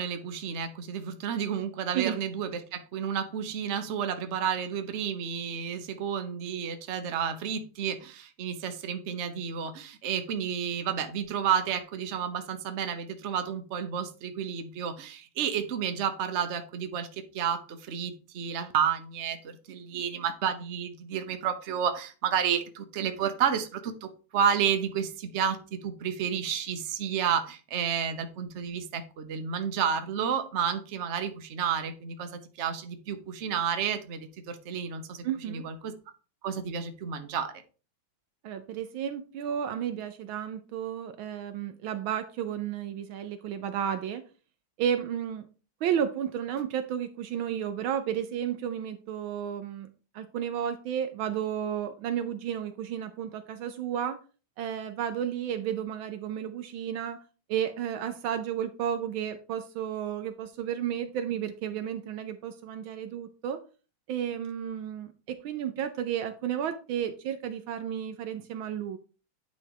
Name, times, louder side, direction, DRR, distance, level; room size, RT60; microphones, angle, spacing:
voice 1, 0.0-35.9 36.4-37.5, right 8 dB, 50° right, 8 dB, 0.8 m, -31 dB
voice 2, 35.2-35.6 38.4-44.2 44.8-45.5 45.8-49.9 50.1-54.2 54.6-57.2 57.5-63.6 64.1-69.0, right 9 dB, 75° right, 9 dB, 1.4 m, -32 dB
9.8 x 3.3 x 4.7 m, 0.36 s
omnidirectional pair, 2.3 m